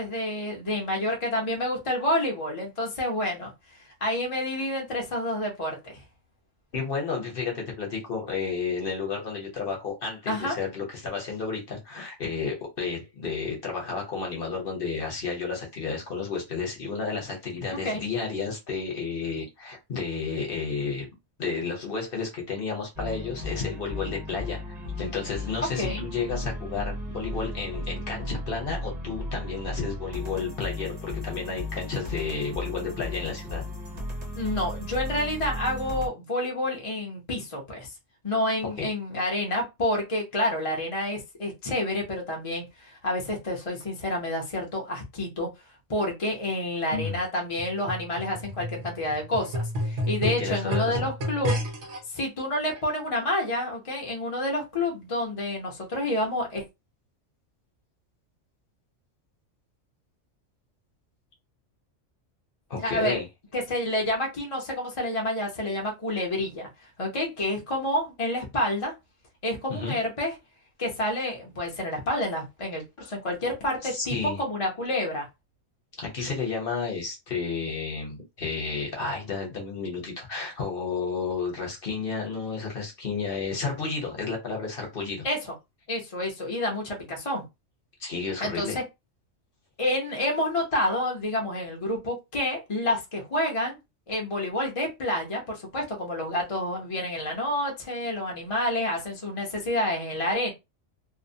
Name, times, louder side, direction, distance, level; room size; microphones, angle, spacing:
voice 1, 0.0-3.5 4.0-6.0 10.3-10.6 17.7-18.0 25.6-26.1 34.4-37.9 38.2-45.5 45.9-51.6 52.1-56.6 62.8-63.2 63.5-66.7 67.0-68.9 69.4-70.3 70.8-75.3 85.2-85.4 85.9-87.5 88.4-88.8 89.8-93.8 94.1-100.5, left 1 dB, 35° left, 0.6 m, -29 dB
voice 2, 6.7-21.1 21.4-24.6 25.0-33.6 38.8-38.9 46.9-47.2 50.2-51.1 62.7-63.2 69.7-70.0 73.9-74.4 76.0-85.3 88.0-88.8, left 5 dB, 50° left, 1.0 m, -32 dB
sound 1, 23.0-36.1, left 1 dB, 35° right, 0.8 m, -35 dB
sound 2, 47.6-52.0 52.8-52.9, equal, 65° right, 1.1 m, -31 dB
2.7 x 2.0 x 2.6 m
omnidirectional pair, 1.3 m